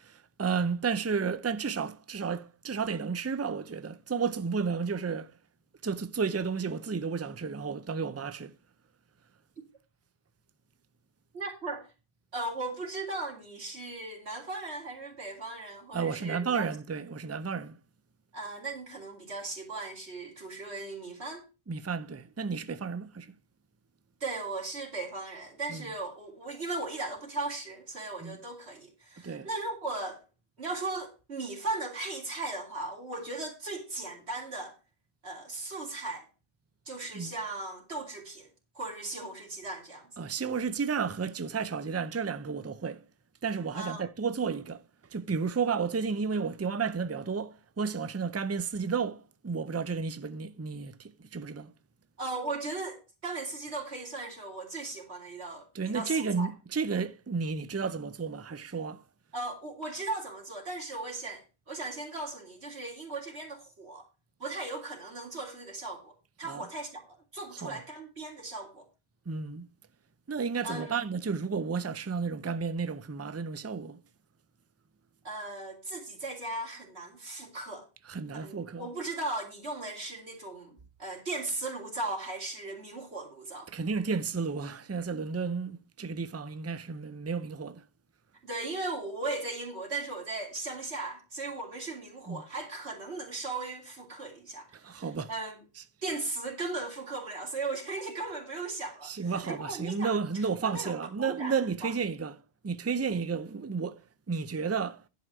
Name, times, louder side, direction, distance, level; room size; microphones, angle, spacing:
voice 1, 0.0-5.3 5.8-8.5 15.9-17.8 21.7-23.3 25.7-25.8 28.2-28.4 29.2-29.5 37.1-37.3 40.2-43.0 43.4-44.8 45.1-51.7 55.7-59.0 66.4-66.7 67.6-67.8 69.3-69.7 70.3-74.0 78.1-78.9 83.7-87.8 92.3-92.4 94.8-95.3 99.0-104.0 104.3-105.0, right 5 dB, 20° right, 0.4 m, -32 dB
voice 2, 11.3-11.9 12.3-16.7 18.3-21.4 24.2-30.2 30.6-34.8 35.2-36.3 36.9-38.5 38.7-40.1 43.7-44.0 52.2-56.5 59.3-64.1 64.4-68.8 70.6-70.9 75.2-77.8 78.3-83.7 88.4-95.6 96.0-101.5 101.8-101.9, right 2 dB, 90° right, 3.1 m, -37 dB
11.0 x 4.8 x 6.0 m
omnidirectional pair, 1.1 m